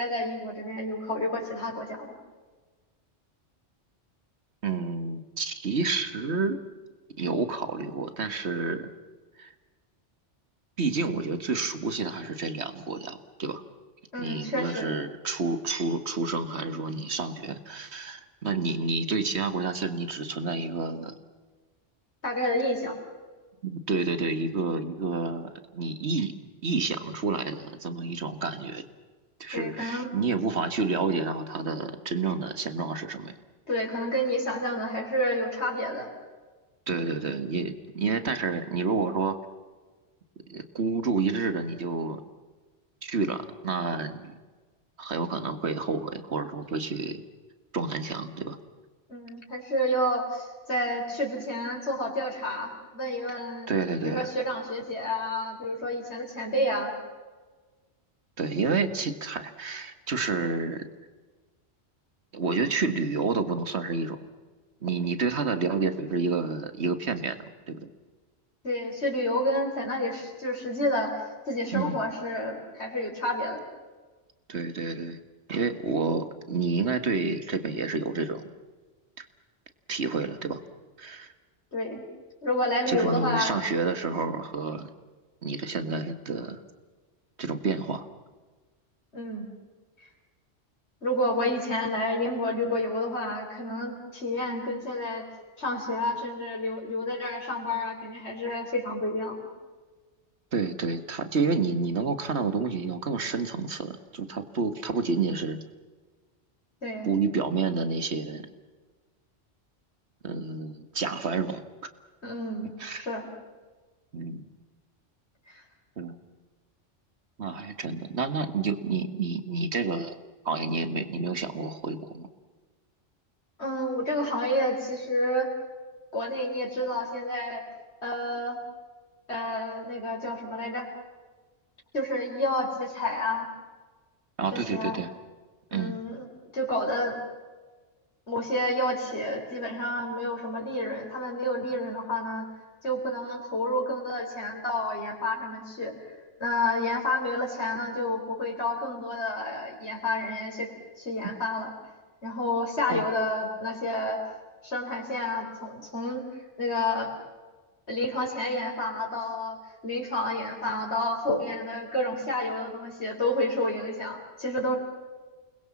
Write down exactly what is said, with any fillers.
在英国这边有考虑过其他国家吗？嗯，其实有考虑过，但是毕竟我觉得最熟悉的还是这两个国家，对吧？嗯，你无论确实。是出出出生还是说你上学，那你你对其他国家其实你只存在一个，大概的印象。对对对，一个一个你臆臆想出来的这么一种感觉，就对，是可能你也无法去了解到它的真正的现状是什么呀。对，可能跟你想象的还是有差别的。对对对，也因为但是你如果说呃孤注一掷的你就去了，那很有可能会后悔，或者说会去撞南墙，对吧？嗯，还是要在去之前做好调查，问一问，对对比如说学对长学姐啊，比如说以前的前辈啊。对，因为其嗨，就是我觉得去旅游都不能算是一种，你你对它的了解只是一个一个片面的，对不对？对，去旅游跟在那里实就是实际的自己生活嗯，是还是有差别的。对对对，因为我你应该对这个也是有这种体会了，对吧？对，如果来旅就是游的你上学话，的时候和你的现在的这种变化。嗯，如果我以前来英国旅过游的话，可能体验跟现在上学啊，甚至留留在这儿上班啊，肯定还是非常不一样的。对对，它就因为你你能够看到的东西有更深层次的，就它不它不仅仅是浮于对，表面的那些嗯假繁荣。嗯，是。嗯嗯，那还真的，那那你就你你你这个行业你也没你没有想过回国吗？嗯，我这个行业其实国内你也知道，现在呃呃那个叫什么来着，就是医药集采啊啊，这些，对对对对，嗯，嗯，就搞得某些药企基本上没有什么利润，他们没有利润的话呢，就不能投入更多的钱到研发上面去。那研发没了钱呢，就不会招更多的研发人员去去研发了。然后下游对的那些生产线啊，从从那个临床前研发到临床研发到后边的各种下游的东西都会受影响。其实都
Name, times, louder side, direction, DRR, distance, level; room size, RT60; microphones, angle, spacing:
voice 1, 0.0-2.2 14.1-14.9 22.2-23.0 29.5-30.1 33.7-36.1 49.1-53.7 54.0-56.9 68.6-73.6 81.7-82.0 82.4-83.5 89.1-89.5 90.0-90.1 91.0-95.3 95.6-99.5 106.8-107.1 112.2-113.3 115.5-115.6 123.6-125.5 126.1-127.6 128.0-128.6 129.3-130.9 131.9-133.5 134.5-135.0 135.7-136.2 136.5-137.2 138.3-142.5 142.8-145.9 146.4-150.7 151.0-151.7 152.2-154.2 154.6-157.1 157.9-159.6 159.8-164.8, left 1 dB, 65° left, 0 dB, 4.4 m, -29 dB
voice 2, 4.6-6.6 7.2-8.9 9.4-9.5 10.8-13.6 14.2-21.1 23.6-26.3 26.6-28.8 29.4-33.4 36.9-39.4 40.5-42.2 43.0-44.3 45.0-47.2 47.7-48.6 53.7-54.3 58.4-60.9 62.3-64.2 64.8-67.4 67.7-67.9 71.7-72.0 74.5-75.2 75.5-78.4 79.2-79.3 79.9-80.6 81.0-81.3 82.9-84.9 85.4-86.6 87.4-88.0 100.5-105.6 107.1-108.5 110.2-111.6 112.8-113.1 114.1-114.4 116.0-116.2 117.4-120.2 120.5-122.3 134.4-135.1 135.7-136.0 151.2-151.3 152.9-153.0, right 4 dB, 65° right, 10 dB, 2.0 m, -29 dB
29.0 x 21.0 x 7.4 m, 1.3 s
omnidirectional pair, 1.2 m